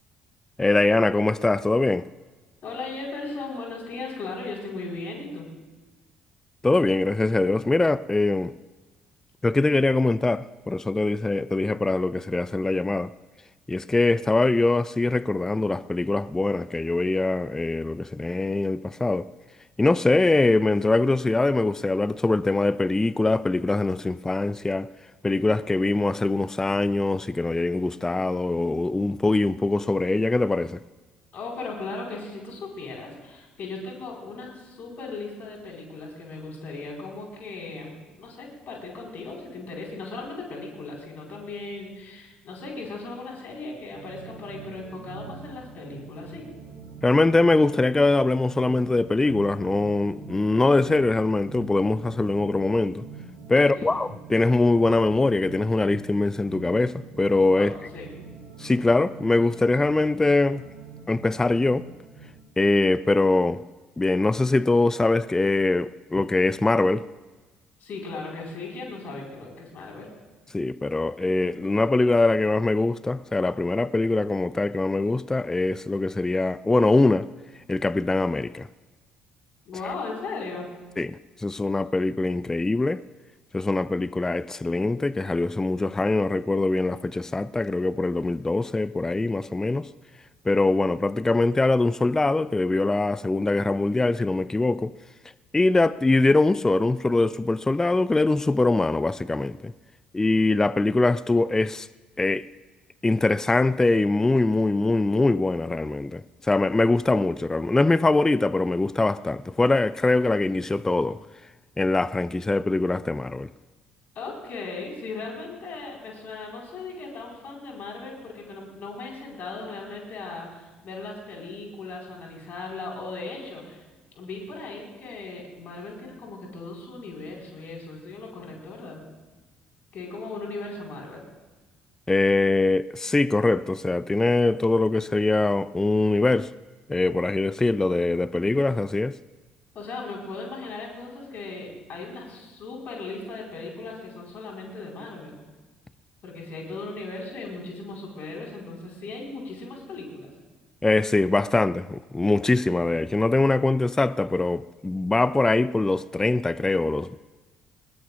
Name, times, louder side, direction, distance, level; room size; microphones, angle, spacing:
voice 1, 0.6-2.1 6.6-8.5 9.4-13.1 13.7-19.3 19.8-24.9 25.2-30.8 47.0-53.1 53.5-57.7 58.6-60.6 61.1-61.9 62.6-63.6 64.0-67.1 70.5-77.3 77.7-78.7 81.0-81.1 81.4-83.0 83.5-89.9 90.5-94.9 95.5-99.7 100.1-101.9 102.2-102.5 103.0-111.2 111.8-113.5 132.1-136.5 136.9-139.2 150.8-157.2, left 2 dB, 15° left, 0.3 m, -23 dB
voice 2, 2.6-5.5 31.3-46.5 53.6-53.9 57.6-58.1 67.8-70.1 79.7-80.7 114.1-123.8 124.1-129.0 129.9-131.2 139.7-145.4 146.2-150.3, left 3 dB, 50° left, 4.4 m, -37 dB
sound 1, 43.9-62.4, right 5 dB, 55° right, 4.1 m, -44 dB
21.0 x 20.5 x 2.4 m
figure-of-eight pair, 50°, 4 cm